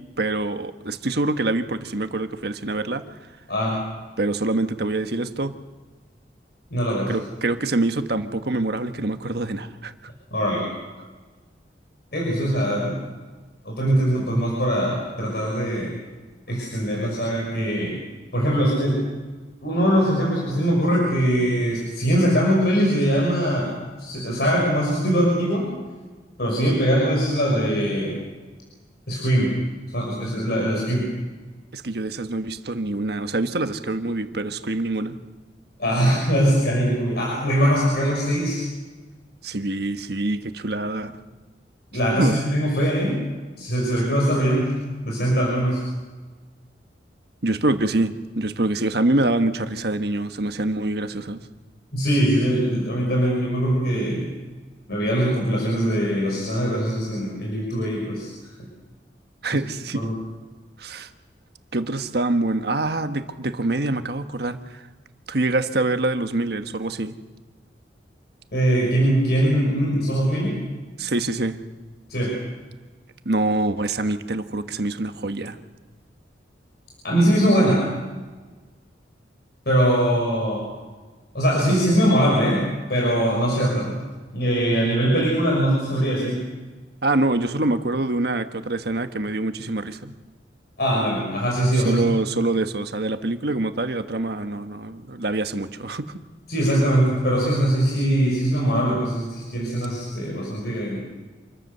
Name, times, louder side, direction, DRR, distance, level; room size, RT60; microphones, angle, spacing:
voice 1, 0.2-3.0 4.2-5.6 7.1-9.9 31.7-35.2 39.4-41.1 42.2-42.4 47.4-51.5 59.4-60.1 60.8-61.1 61.7-64.8 65.3-67.2 71.0-71.6 73.2-75.6 87.0-90.1 91.7-96.0, right 2 dB, 65° right, 8 dB, 1.4 m, -25 dB
voice 2, 3.5-3.8 6.7-7.1 10.3-10.6 12.1-13.0 13.6-15.9 16.5-18.0 18.3-19.0 19.6-23.7 24.0-25.7 26.4-28.2 29.1-29.5 29.9-31.1 35.8-38.6 41.9-43.2 43.6-44.7 45.0-45.8 51.9-54.3 54.9-58.3 59.5-59.6 59.9-60.1 68.5-70.6 72.1-72.4 77.0-77.9 79.7-80.6 81.3-84.0 84.3-86.4 90.8-92.0 96.5-101.1, equal, 60° left, -2 dB, 5.9 m, -21 dB
27.5 x 21.5 x 6.9 m, 1.3 s
head